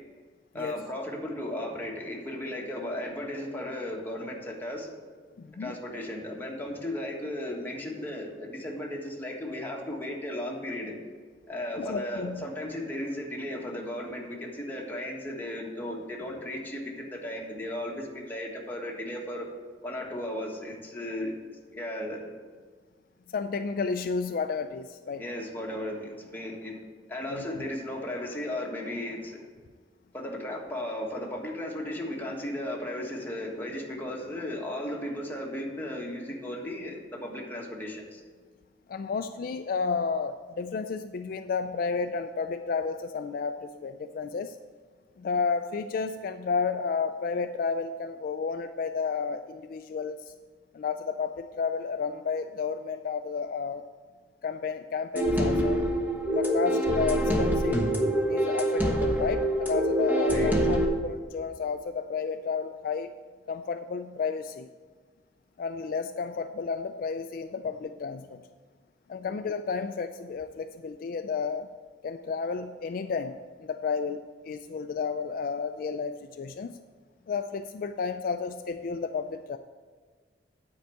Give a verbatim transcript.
uh, Yes. profitable to operate. It will be like a advantage for uh, government sectors Mhm. transportation. When it comes to like uh, mention the disadvantages, like we have to wait a long period. Uh, for the Exactly. sometimes if there is a delay for the government, we can see the trains they don't they don't reach within the time. They always been late for a delay for one or two hours. It's uh, yeah, Some technical issues, whatever it is, right? yes, whatever it's been. It, and also there is no privacy, or maybe it's for the tra- uh, for the public transportation we can't see the privacy uh, why just because uh, all the people have been uh, using only the public transportations. And mostly uh, differences between the private and public travels are some have to spread differences. The features can travel, uh, private travel can go owned by the individuals, and also the public travel run by government or the uh, campaign campaigns also. The cost uh, expensive is affordable, right? And also the uh, comfortable zones also the private travel high comfortable privacy and less comfortable and privacy in the public transport. And coming to the time flexi- uh, flexibility, the can travel anytime in the private is equal to the, our uh, real life situations. The flexible times also schedule the public travel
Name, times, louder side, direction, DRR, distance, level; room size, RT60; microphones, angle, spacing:
voice 1, 0.5-4.9 5.6-10.9 11.5-19.5 19.8-21.4 21.7-22.3 25.2-26.8 27.1-29.4 30.1-38.2 60.3-60.5, left 1 dB, 10° left, -2 dB, 1.4 m, -35 dB
voice 2, 5.4-5.7 11.8-12.4 23.3-25.2 27.3-27.7 38.9-44.6 45.2-50.3 50.7-53.8 54.4-55.8 56.3-57.9 58.3-63.1 63.5-64.7 65.6-68.4 69.1-71.7 72.0-76.8 77.3-79.6, left 5 dB, 55° left, 8 dB, 0.3 m, -32 dB
sound 1, 55.1-60.9, equal, 10° right, 1.2 m, -25 dB
9.4 x 4.7 x 7.7 m, 1.5 s
head